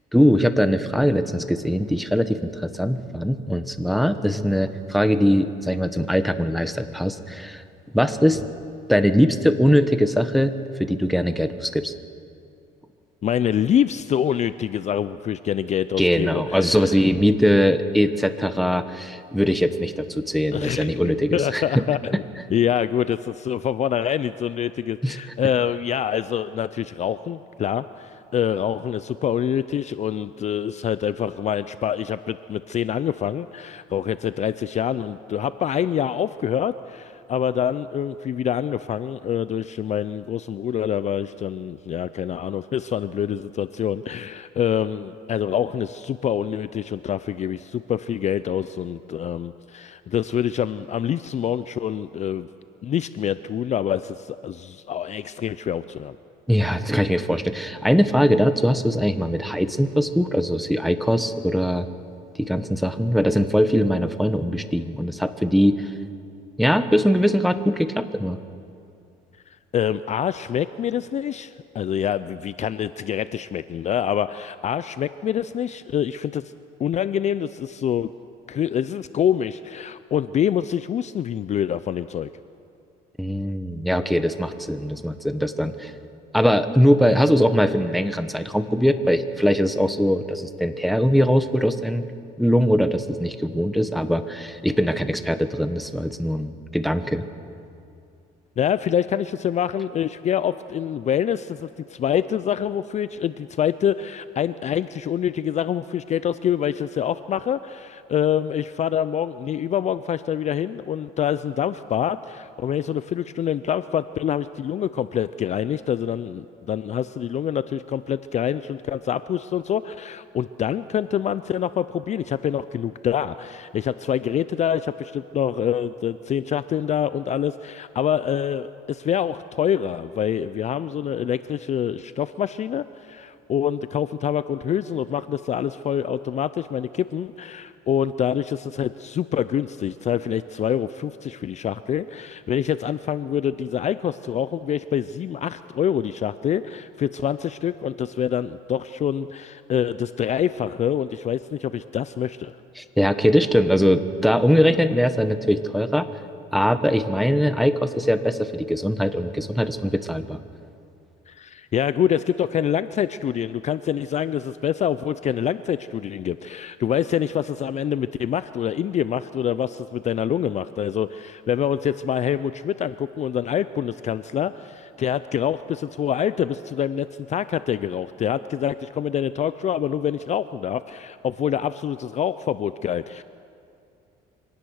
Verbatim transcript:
Du, ich habe da eine Frage letztens gesehen, die ich relativ interessant fand. Und zwar, das ist eine Frage, die, sag ich mal, zum Alltag und Lifestyle passt. Was ist deine liebste unnötige Sache, für die du gerne Geld ausgibst? Meine liebste unnötige Sache, wofür ich gerne Geld ausgebe. Genau, also sowas wie Miete et cetera würde ich jetzt nicht dazu zählen, weil es ja nicht unnötig ist. Ja, gut, das ist äh, von vornherein nicht so nötig. Äh, ja, also natürlich Rauchen, klar. Äh, Rauchen ist super unnötig und äh, ist halt einfach mal entspannt. Ich habe mit, mit zehn angefangen, rauche jetzt seit dreißig Jahren und habe mal ein Jahr aufgehört, aber dann irgendwie wieder angefangen äh, durch meinen großen Bruder. Da war ich dann, ja, keine Ahnung, es war eine blöde Situation. Ähm, also Rauchen ist super unnötig und dafür gebe ich super viel Geld aus und ähm, das würde ich am, am liebsten morgen schon äh, nicht mehr tun, aber es ist äh, extrem schwer aufzuhören. Ja, das kann ich mir vorstellen. Eine Frage dazu, hast du es eigentlich mal mit Heizen versucht? Also so wie I Q O S oder die ganzen Sachen? Weil da sind voll viele meiner Freunde umgestiegen und es hat für die, ja, bis zu einem gewissen Grad gut geklappt immer. Ähm, A, schmeckt mir das nicht. Also ja, wie, wie kann eine Zigarette schmecken, ne? Aber A, schmeckt mir das nicht. Äh, ich finde das unangenehm, das ist so, es ist komisch. Und B, muss ich husten wie ein Blöder von dem Zeug. Hm, ja, okay, das macht Sinn, das macht Sinn, dass dann. Aber nur bei, hast du es auch mal für einen längeren Zeitraum probiert? Weil vielleicht ist es auch so, dass es den Teer irgendwie rausholt aus deinen Lungen oder dass es nicht gewohnt ist, aber ich bin da kein Experte drin, das war jetzt nur ein Gedanke. Ja, vielleicht kann ich das ja machen. Ich gehe oft in Wellness. Das ist die zweite Sache, wofür ich, äh, die zweite ein, eigentlich unnötige Sache, wofür ich Geld ausgebe, weil ich das sehr oft mache. Ähm, ich fahre da morgen, nee, übermorgen fahre ich da wieder hin und da ist ein Dampfbad. Und wenn ich so eine Viertelstunde im Dampfbad bin, habe ich die Lunge komplett gereinigt. Also dann, dann hast du die Lunge natürlich komplett gereinigt und kannst abhusten und so. Und dann könnte man es ja nochmal probieren. Ich habe ja noch genug da. Ich habe zwei Geräte da, ich habe bestimmt noch äh, zehn Schachteln da und alles. Aber äh, es wäre auch teurer, weil wir haben so eine elektrische Stoffmaschine und kaufen Tabak und Hülsen und machen das da alles voll automatisch, meine Kippen. Und dadurch ist es halt super günstig. Ich zahle vielleicht zwei Euro fünfzig für die Schachtel. Wenn ich jetzt anfangen würde, diese I Q O S zu rauchen, wäre ich bei sieben, acht Euro die Schachtel für zwanzig Stück. Und das wäre dann doch schon äh, das Dreifache. Und ich weiß nicht, ob ich das möchte. Ja, okay, das stimmt. Also da umgerechnet wäre es dann natürlich teurer, aber ich meine, I Q O S ist ja besser für die Gesundheit und Gesundheit ist unbezahlbar. Ja gut, es gibt auch keine Langzeitstudien. Du kannst ja nicht sagen, das ist besser, obwohl es keine Langzeitstudien gibt. Du weißt ja nicht, was es am Ende mit dir macht oder in dir macht oder was es mit deiner Lunge macht. Also wenn wir uns jetzt mal Helmut Schmidt angucken, unseren Altbundeskanzler, der hat geraucht bis ins hohe Alter, bis zu seinem letzten Tag hat der geraucht. Der hat gesagt, ich komme in deine Talkshow, aber nur wenn ich rauchen darf, obwohl der absolutes Rauchverbot galt.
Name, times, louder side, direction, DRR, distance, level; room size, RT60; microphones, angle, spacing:
voice 1, 0.1-7.6 7.9-8.5 8.9-11.9 16.0-21.8 25.0-25.2 56.5-61.9 62.4-65.9 66.6-68.4 83.2-85.9 86.3-92.0 92.4-97.2 152.8-156.1 156.5-160.4, equal, ahead, 9 dB, 1.1 m, -21 dB
voice 2, 13.2-16.9 20.5-22.2 22.5-52.5 52.8-56.2 69.7-76.5 76.8-78.1 78.5-82.3 98.6-152.5 161.3-183.2, left 9 dB, 45° left, 14 dB, 0.5 m, -26 dB
24.5 x 18.0 x 6.5 m, 2.5 s
cardioid pair, 110°, 17 cm